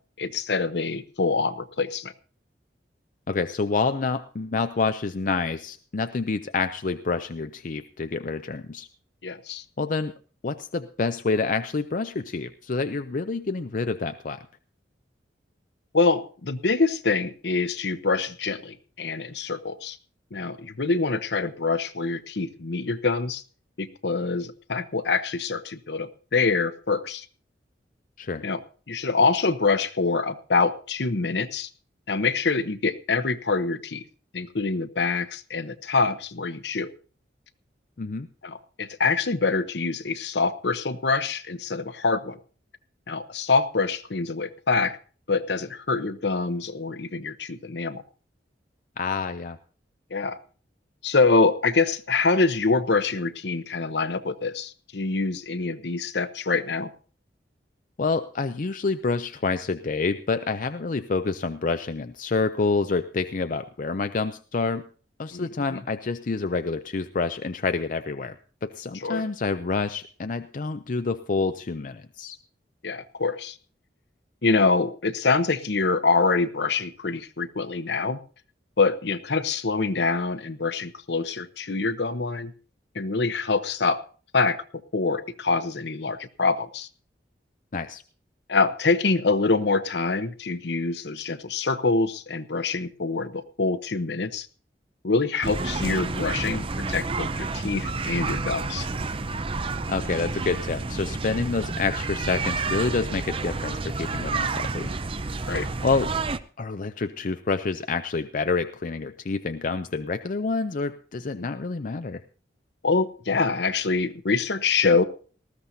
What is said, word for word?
instead of a full-on replacement. Okay, so while now mouthwash is nice, nothing beats actually brushing your teeth to get rid of germs. Yes. Well, then, what's the best way to actually brush your teeth so that you're really getting rid of that plaque? Well, the biggest thing is to brush gently and in circles. Now, you really want to try to brush where your teeth meet your gums because plaque will actually start to build up there first. Sure. Now, you should also brush for about two minutes. Now, make sure that you get every part of your teeth, including the backs and the tops where you chew. Hmm. Now, it's actually better to use a soft bristle brush instead of a hard one. Now, a soft brush cleans away plaque, but doesn't hurt your gums or even your tooth enamel. Ah, yeah. Yeah. So, I guess, how does your brushing routine kind of line up with this? Do you use any of these steps right now? Well, I usually brush twice a day, but I haven't really focused on brushing in circles or thinking about where my gums are. Most of the time, Mhm. I just use a regular toothbrush and try to get everywhere. But Sure. sometimes I rush and I don't do the full two minutes. Yeah, of course. You know, it sounds like you're already brushing pretty frequently now, but you know, kind of slowing down and brushing closer to your gum line can really help stop plaque before it causes any larger problems. Nice. Now, taking a little more time to use those gentle circles and brushing for the full two minutes really helps your brushing protect both your teeth and your gums. Okay, that's a good tip. So spending those extra seconds really does make a difference for keeping your mouth healthy. Right. Well, are electric toothbrushes actually better at cleaning your teeth and gums than regular ones, or does it not really matter? Well, yeah, actually, research show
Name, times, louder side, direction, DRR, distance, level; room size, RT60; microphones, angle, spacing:
voice 1, 0.2-2.1 9.2-9.6 15.9-20.0 20.3-23.4 23.8-27.2 28.4-28.6 28.9-31.7 32.1-34.0 34.3-36.9 38.4-42.4 43.1-45.0 45.3-48.0 50.1-50.4 51.0-56.9 65.3-65.8 68.9-69.2 72.8-73.6 74.4-78.2 78.8-82.5 82.9-84.0 84.3-84.6 84.9-86.9 88.5-94.5 95.0-98.9 105.5-105.7 111.3-111.5 112.8-115.0, left 4 dB, 70° left, 12 dB, 0.9 m, -25 dB
voice 2, 3.3-8.9 9.8-10.1 10.4-14.4 28.2-28.5 38.0-38.3 49.0-49.6 58.0-64.8 65.2-68.4 68.6-72.4 87.7-88.0 99.9-104.9 105.8-106.1 106.6-112.2, left 4 dB, 45° left, 10 dB, 0.5 m, -28 dB
sound 1, 95.4-106.4, right 3 dB, 30° right, 0.6 m, -30 dB
19.0 x 14.0 x 2.7 m, 0.40 s
head